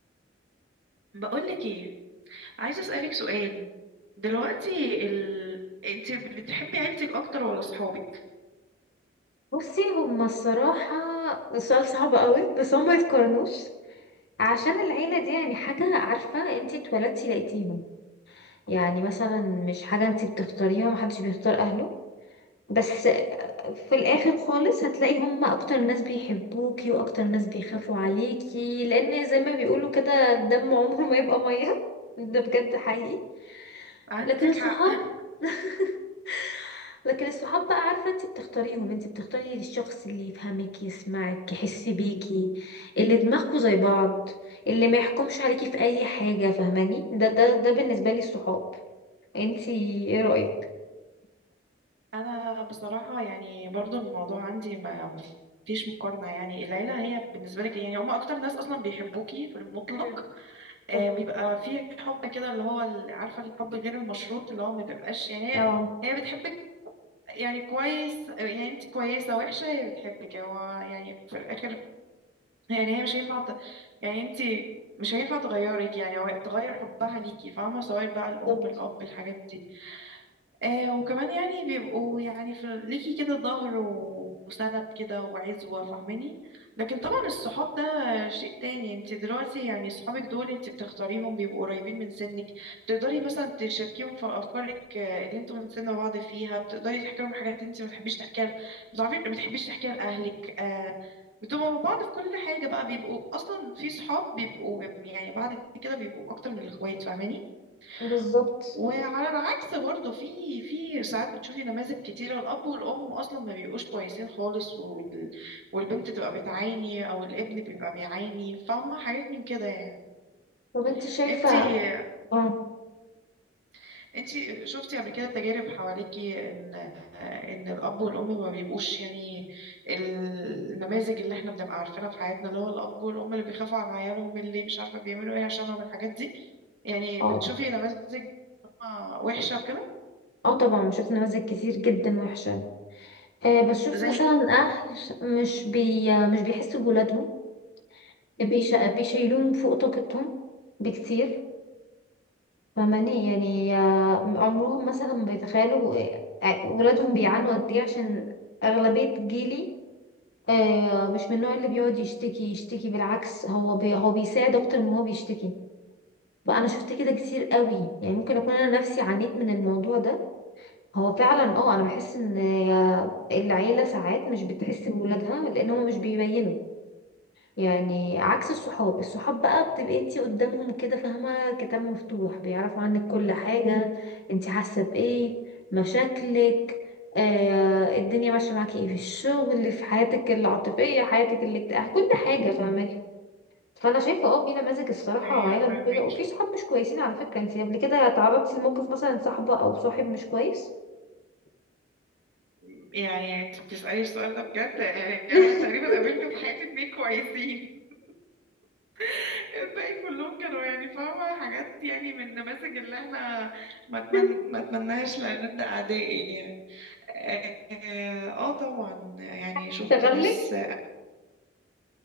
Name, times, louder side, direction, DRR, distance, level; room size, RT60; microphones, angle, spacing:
voice 1, 1.1-1.9 2.3-3.6 4.2-5.6 5.8-8.2 34.1-35.0 52.1-55.3 55.7-60.0 60.4-65.6 66.0-66.5 67.3-71.8 72.7-74.6 75.0-80.2 80.6-101.1 101.5-107.4 107.8-108.3 108.7-119.9 121.0-122.0 123.7-136.5 136.8-138.3 138.8-139.8 143.9-144.2 195.2-196.2 202.6-207.6 209.0-220.7, right 1 dB, 70° right, 1 dB, 2.6 m, -32 dB
voice 2, 9.5-13.7 14.4-17.8 18.7-21.9 22.7-31.8 32.2-33.2 33.5-33.9 34.2-35.0 35.4-36.0 36.3-44.2 44.7-48.6 49.3-50.5 60.0-60.1 60.9-61.0 65.5-65.9 78.5-78.6 108.0-108.8 120.7-121.8 122.3-122.6 137.2-137.4 140.4-142.7 143.0-147.3 148.4-150.3 150.8-151.4 152.8-158.3 158.6-159.7 160.5-165.6 166.5-170.2 170.9-176.6 177.6-185.3 185.7-186.6 187.1-192.9 193.8-200.6 205.3-206.0 214.1-214.3 219.9-220.3, left 2 dB, 60° left, 5 dB, 1.8 m, -25 dB
24.0 x 11.5 x 4.1 m, 1.2 s
head